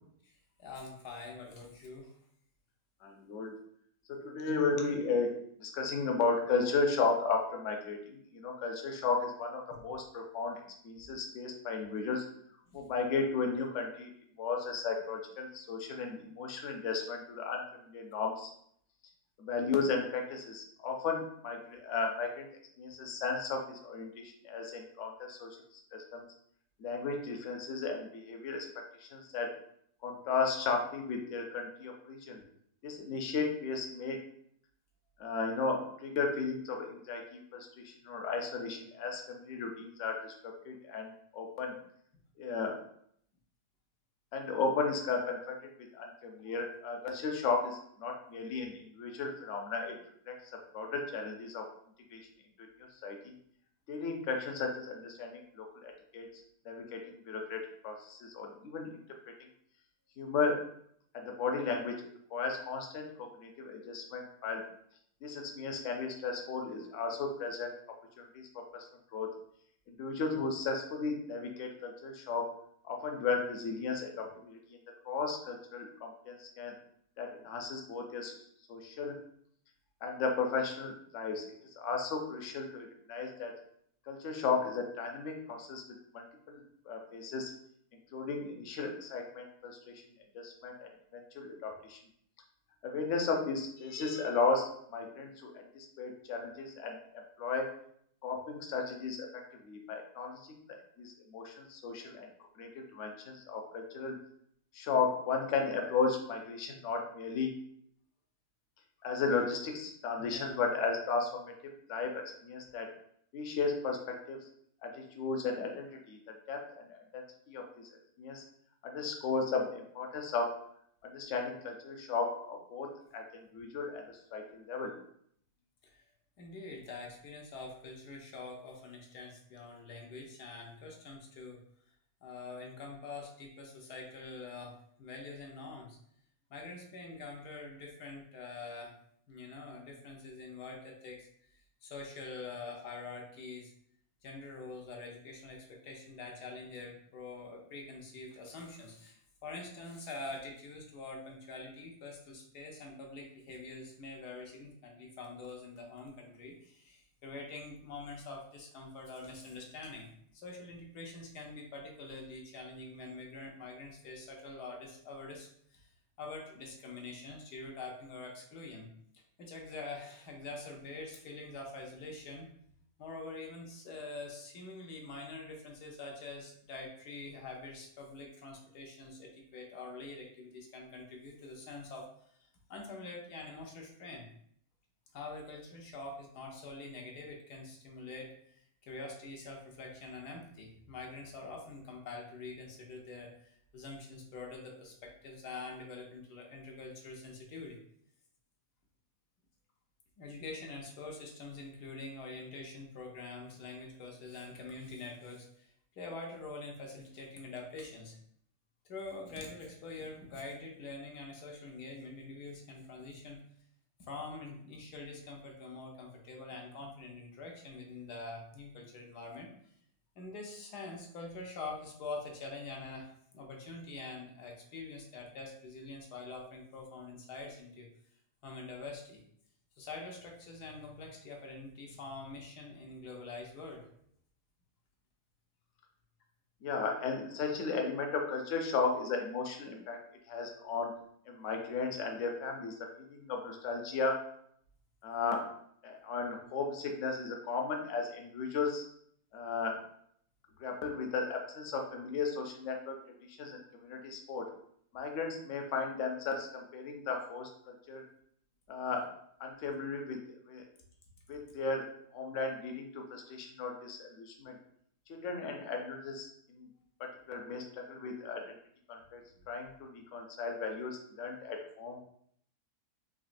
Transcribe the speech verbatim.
I'm fine. What about you? I'm good. So today we'll be uh, discussing about culture shock after migrating. You know, culture shock is one of the most profound experiences faced by individuals who migrate to a new country. It involves a psychological, social, and emotional adjustment to the unfamiliar norms, values, and practices. Often, migra- uh, migrants experience a sense of disorientation as they encounter social customs, language differences, and behavioral expectations that contrast sharply with their country of origin. This initiate phase may uh, you know, trigger feelings of anxiety, frustration, or isolation as family routines are disrupted and open uh, and open is co- confronted with unfamiliar. Uh, cultural shock is not merely an individual phenomenon, it reflects the broader challenges of integration into a new society. Daily interactions such as understanding local etiquettes, navigating bureaucratic processes, or even interpreting humor and the body language requires constant cognitive adjustment. While this experience can be stressful, it also present opportunities for personal growth. Individuals who successfully navigate cultural shock often develop resilience, adaptability, and the cross-cultural competence can that enhances both their so- social and their professional lives. It is also crucial to recognize that culture shock is a dynamic process with multiple uh, phases, including initial excitement, frustration, adjustment, and eventual adaptation. Awareness of these phases allows migrants to anticipate challenges and employ coping strategies effectively. By acknowledging the, these emotions, social, and cognitive dimensions of cultural shock, one can approach migration not merely as a logistics transitions, but as transformative life experience that reshapes perspectives, attitudes, and identity. The depth and intensity of this experience underscores the importance of understanding cultural shock of both at the individual and the societal level. Indeed, the experience of cultural shock often extends beyond language and customs to uh, encompass deeper societal uh, values and norms. Migrants may encounter different, uh, you know, differences in work ethics, social uh, hierarchies, gender roles, or educational expectations that challenge their pro- preconceived assumptions. For instance, uh, attitudes toward punctuality, personal space, and public behaviors may vary significantly from those in the home country, creating moments of discomfort or misunderstanding. Social integrations can be particularly challenging when migrant, migrants face subtle or dis- overt, overt discrimination, stereotyping, or exclusion, which exa- exacerbates feelings of isolation. Moreover, even uh, seemingly minor differences such as dietary habits, public transportation's etiquette, or leisure activities can contribute to the sense of unfamiliarity and emotional strain. However, cultural shock is not solely negative, it can stimulate curiosity, self reflection, and empathy. Migrants are often compelled to reconsider their assumptions, broaden the perspectives, and develop inter- intercultural sensitivity. Education and support systems, including orientation programs, language courses, and community networks, play a vital role in facilitating adaptations. Through gradual exposure, guided learning, and social engagement, individuals can transition from initial discomfort to a more comfortable and confident interaction within the new cultural environment. In this sense, cultural shock is both a challenge and an opportunity and experience that tests resilience while offering profound insights into human diversity, societal structures, and complexity of identity formation in globalized world. Yeah, an essential element of culture shock is the emotional impact it has on uh, migrants and their families. The feeling of nostalgia uh, and homesickness is a common as individuals uh, grapple with the absence of familiar social network traditions and community support. Migrants may find themselves comparing the host culture uh, unfavorably with, with with their homeland, leading to frustration or disillusionment. Children and adolescents, in particular, may struggle with identity conflicts, trying to reconcile values learned at home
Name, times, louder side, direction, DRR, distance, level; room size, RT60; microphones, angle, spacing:
voice 1, 0.6-2.1 9.7-9.8 12.7-12.8 46.4-46.6 109.3-109.4 110.2-110.6 125.9-126.0 126.4-131.6 132.2-134.7 135.0-136.0 136.5-138.9 139.3-143.7 144.2-160.1 160.3-165.9 166.2-168.9 169.4-172.5 173.0-182.1 182.7-184.3 185.1-188.3 188.8-197.8 200.2-205.7 206.0-208.2 208.9-213.4 214.1-219.5 220.2-227.9 228.4-229.2 229.8-233.9, left 3 dB, 85° left, 1 dB, 1.3 m, -45 dB
voice 2, 3.0-3.6 4.1-12.2 12.7-14.1 14.4-18.5 19.4-22.5 22.8-26.2 26.8-28.7 29.0-29.5 30.0-32.4 32.8-34.2 35.2-40.3 40.6-41.8 42.4-42.8 44.3-45.6 45.9-50.0 50.3-50.4 50.7-51.7 52.1-52.2 52.6-52.7 53.0-53.3 53.9-56.3 56.7-59.3 60.2-60.6 61.1-62.0 62.3-64.7 65.2-67.7 68.2-68.5 68.7-69.3 69.9-72.5 72.8-74.6 75.0-76.7 77.2-78.4 78.7-79.2 80.0-83.5 84.1-85.8 86.1-87.5 88.1-90.0 90.3-92.0 92.8-97.7 98.2-99.3 99.6-100.5 101.0-102.3 102.6-104.2 104.7-107.5 109.0-111.5 111.9-112.9 113.3-114.4 114.8-116.2 116.5-117.9 118.2-118.4 118.8-120.5 121.0-124.0 124.3-124.9 236.6-240.0 240.3-240.9 241.3-242.7 243.1-244.2 245.0-245.5 245.8-248.8 249.3-249.8 250.6-253.0 253.4-254.5 254.9-258.0 258.7-259.1 259.4-260.2 260.5-260.6 261.3-264.6 265.1-266.7 267.0-268.5 268.9-269.2 269.5-272.0, left 4 dB, 65° left, 2 dB, 0.8 m, -35 dB
4.0 x 2.8 x 2.5 m, 0.66 s
omnidirectional pair, 1.7 m